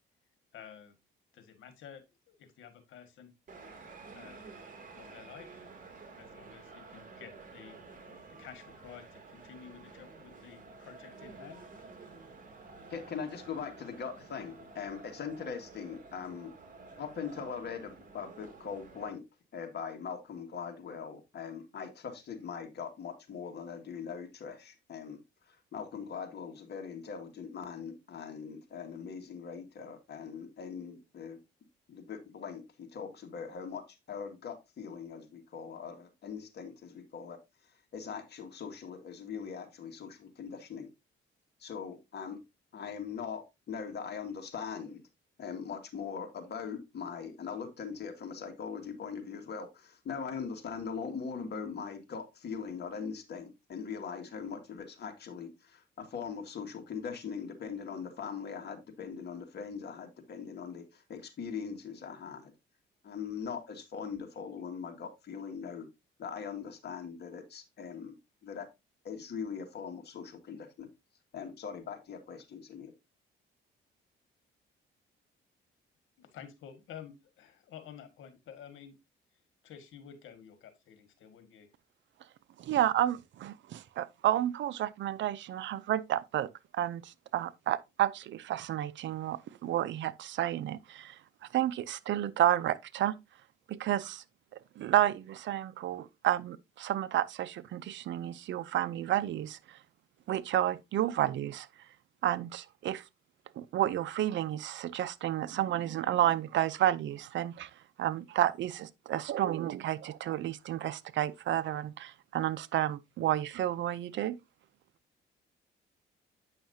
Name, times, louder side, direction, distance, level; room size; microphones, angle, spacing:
voice 1, 0.5-1.0 1.3-3.3 4.1-4.5 4.9-5.5 6.1-7.8 8.4-11.7 76.2-79.0 79.6-81.7, left 8 dB, 80° left, 1.7 m, -51 dB
sound 1, 3.5-19.1, right 4 dB, 40° right, 2.5 m, -51 dB
voice 2, 12.9-16.5 17.0-19.2 19.5-25.2 25.5-31.4 31.9-37.4 37.9-40.9 41.6-42.4 42.7-45.0 45.4-62.5 63.0-65.9 66.2-68.2 68.4-68.7 69.0-70.9 71.3-72.9, left 6 dB, 55° left, 1.9 m, -41 dB
voice 3, 82.6-91.2 91.5-93.2 93.7-94.2 94.8-99.8 100.3-101.7 102.2-103.0 103.6-107.7 108.0-114.4, right 12 dB, 70° right, 0.6 m, -31 dB
8.9 x 5.7 x 2.7 m
cardioid pair, 90°, 20 cm